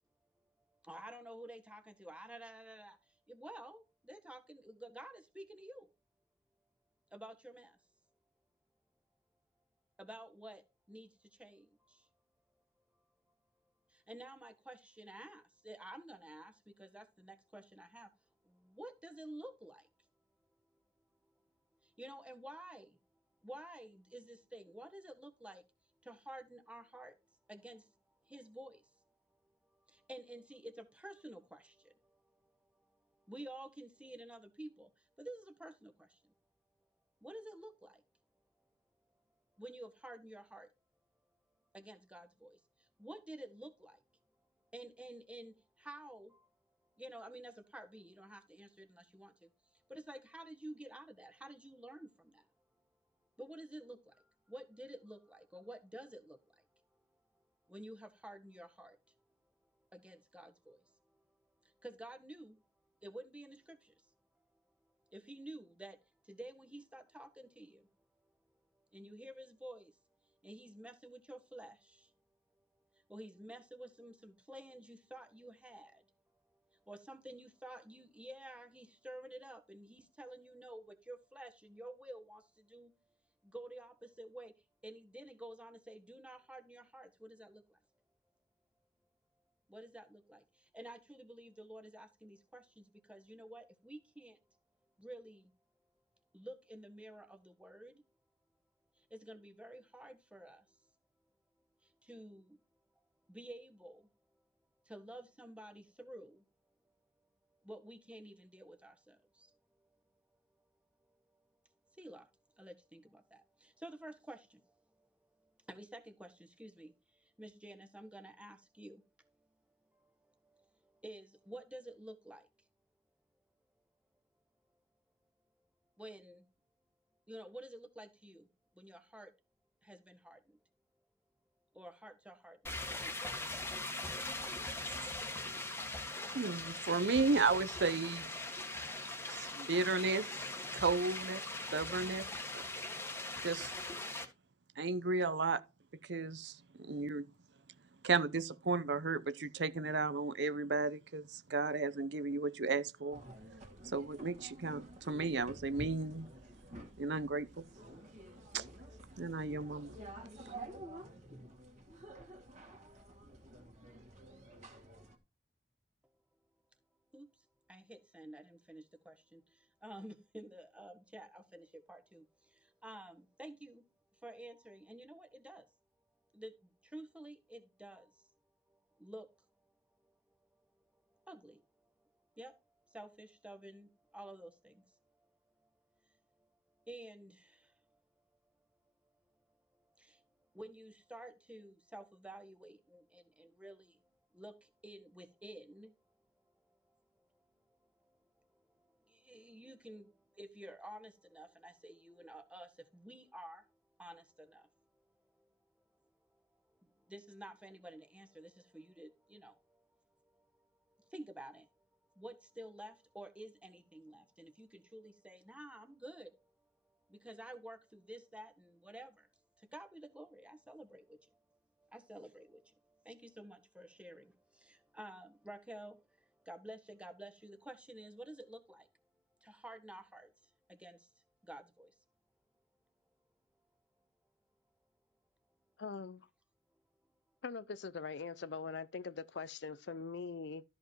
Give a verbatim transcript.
Oh, I don't know who they talking to. Ah, da, da, da, da. Well, they're talking, God is speaking to you about your mess, about what needs to change. And now my question asked, I'm going to ask, because that's the next question I have. What does it look like? You know, and why? Why is this thing? What does it look like to harden our hearts against his voice? And, and see, it's a personal question. We all can see it in other people, but this is a personal question. What does it look like when you have hardened your heart against God's voice? What did it look like? And, and, and how, you know, I mean, that's a part B. You don't have to answer it unless you want to, but it's like, how did you get out of that? How did you learn from that? But what does it look like? What did it look like? Or what does it look like when you have hardened your heart against God's voice? Because God knew it wouldn't be in the scriptures. If he knew that today when he stopped talking to you and you hear his voice and he's messing with your flesh, or he's messing with some, some plans you thought you had, or something you thought you, yeah, he's stirring it up and he's telling you no, but your flesh and your will wants to do, go the opposite way. And he, then it goes on to say, do not harden your hearts. What does that look like? What does that look like? And I truly believe the Lord is asking these questions because you know what? If we can't really look in the mirror of the word, it's going to be very hard for us to be able to love somebody through what we can't even deal with ourselves. Selah, I'll let you think about that. So the first question, I mean, second question, excuse me, Miss Janice, I'm going to ask you is, what does it look like when, you know, what does it look like to you when your heart has been hardened or hearts are hardened? For me, I would say bitterness, coldness, stubbornness, just angry a lot because you're kind of disappointed or hurt, but you're taking it out on everybody because God hasn't given you what you asked for. So it makes you kind of, to me, I would say mean and ungrateful. And I your mama. Oops, I hit send. I didn't finish the question um, in the um, chat. I'll finish it part two. Um, thank you for answering. And you know what? It does. The, truthfully, it does look ugly. Yep. Selfish, stubborn, all of those things. And when you start to self-evaluate and, and, and really look in within, you can, if you're honest enough, and I say you and us, if we are honest enough, this is not for anybody to answer. This is for you to, you know, think about it. What's still left, or is anything left? And if you can truly say, nah, I'm good because I work through this, that, and whatever. To God be the glory. I celebrate with you. I celebrate with you. Thank you so much for sharing. Uh, Raquel, God bless you. God bless you. The question is, what does it look like to harden our hearts against God's voice? Um, I don't know if this is the right answer, but when I think of the question, for me,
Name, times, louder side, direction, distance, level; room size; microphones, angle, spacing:
voice 1, 0.7-5.9 7.1-7.8 10.0-12.1 13.9-18.1 18.4-19.9 21.8-23.0 23.4-25.6 26.0-27.1 27.5-28.0 28.2-29.1 29.7-36.3 37.2-38.0 39.5-40.7 41.7-44.0 44.7-46.5 46.9-52.5 53.4-56.8 57.6-59.2 59.9-61.2 61.6-62.6 63.0-64.1 65.0-66.0 66.2-67.9 68.7-69.9 70.2-72.1 72.6-72.7 72.9-76.1 76.7-82.9 83.4-84.5 84.8-87.8 89.7-94.4 95.0-95.5 96.3-98.0 98.9-100.8 101.8-102.6 103.3-104.1 104.8-106.4 107.5-110.0 111.0-111.5 111.8-112.3 112.5-115.1 115.4-119.5 119.8-122.5 126.0-126.5 127.3-129.3 129.8-130.6 131.7-133.8 167.1-173.8 174.1-175.7 176.3-178.3 178.7-179.7 180.0-180.2 180.5-180.7 181.0-188.0 188.8-189.3 189.7-195.9 196.4-203.7 204.0-205.0 205.3-205.5 206.3-206.4 206.8-219.3 219.6-228.9 229.4-231.1 231.4-232.0, right 1 dB, 5° right, 1.3 m, -52 dB
sound 1, 132.6-144.2, left 2 dB, 15° left, 1.5 m, -41 dB
voice 2, 136.3-138.2 139.3-140.3 140.7-141.4 141.7-142.3 143.4-143.7 144.8-145.6 146.1-147.3 148.0-153.2 153.8-156.3 157.0-157.6 158.5-158.6 159.2-160.0, right 4 dB, 80° right, 0.7 m, -34 dB
sound 2, 153.1-165.2, right 1 dB, 45° right, 2.2 m, -51 dB
voice 3, 235.8-236.3 237.4-240.6, left 5 dB, 80° left, 0.5 m, -42 dB
13.0 x 5.2 x 4.5 m
head